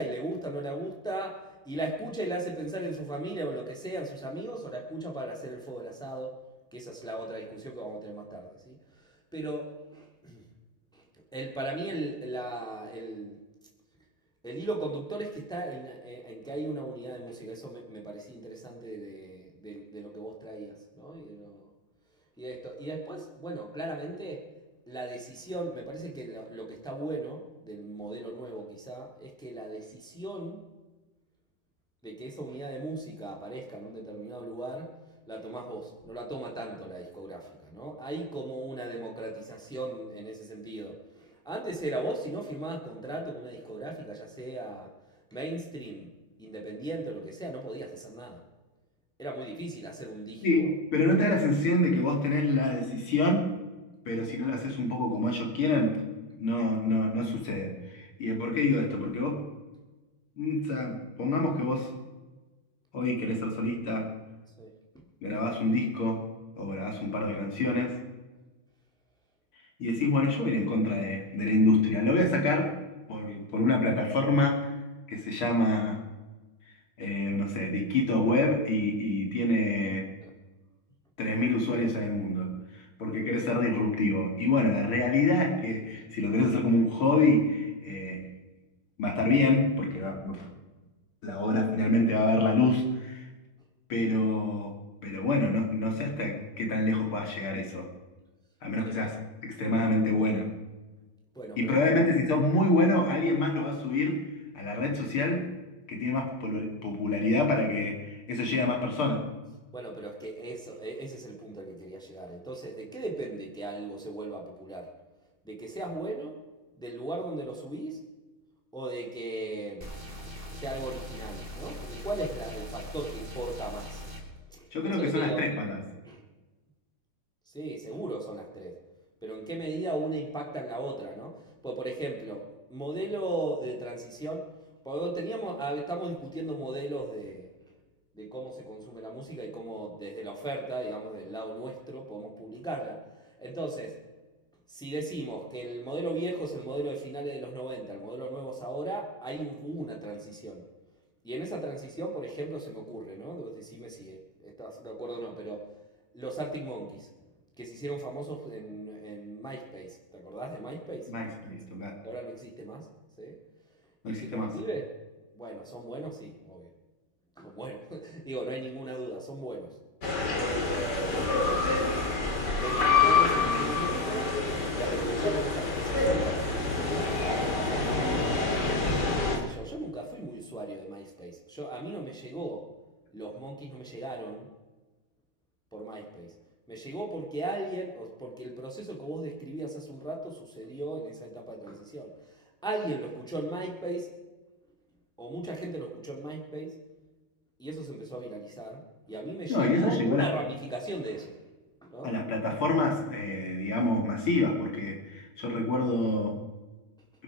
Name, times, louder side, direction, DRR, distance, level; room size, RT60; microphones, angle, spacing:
voice 1, 0.0-6.4 6.7-10.4 10.9-11.0 11.3-13.4 14.4-21.7 22.4-24.5 24.9-30.7 32.0-35.0 35.3-44.9 45.3-46.1 46.4-48.4 49.2-50.7 64.6-64.7 80.2-80.3 98.8-98.9 101.3-101.9 109.7-114.9 115.4-116.4 116.8-118.0 118.7-119.9 120.6-124.0 124.5-125.5 126.0-126.2 127.5-128.8 129.2-134.5 134.8-137.5 138.1-144.0 144.7-150.7 151.2-155.7 156.1-157.1 157.6-161.1 161.5-161.6 162.0-162.9 163.2-163.4 164.1-164.9 165.3-166.7 167.4-169.8 171.0-171.8 172.6-174.3 174.7-178.7 179.3-182.7 183.1-184.5 185.7-186.3 186.7-194.1 195.2-196.8 197.6-201.4 201.8-202.2, right 2 dB, ahead, 1 dB, 2.3 m, -37 dB
voice 2, 50.4-53.5 54.1-56.0 56.4-59.4 60.4-61.9 62.9-64.1 65.2-66.2 66.6-68.0 69.8-72.7 73.1-74.7 75.1-76.0 77.0-80.1 81.2-88.2 89.0-90.5 91.2-93.3 93.9-94.7 95.0-97.9 98.6-99.2 99.4-100.5 101.6-104.2 104.6-105.5 105.9-109.2 124.7-125.8 161.1-162.0 164.0-164.5 199.5-200.3 202.0-206.4, left 2 dB, 80° left, 2 dB, 3.8 m, -27 dB
sound 1, 119.8-124.2, left 1 dB, 25° right, 3.2 m, -41 dB
sound 2, 170.0-179.4, left 3 dB, 50° left, 3.1 m, -27 dB
23.0 x 11.0 x 5.0 m, 1.2 s
omnidirectional pair, 2.3 m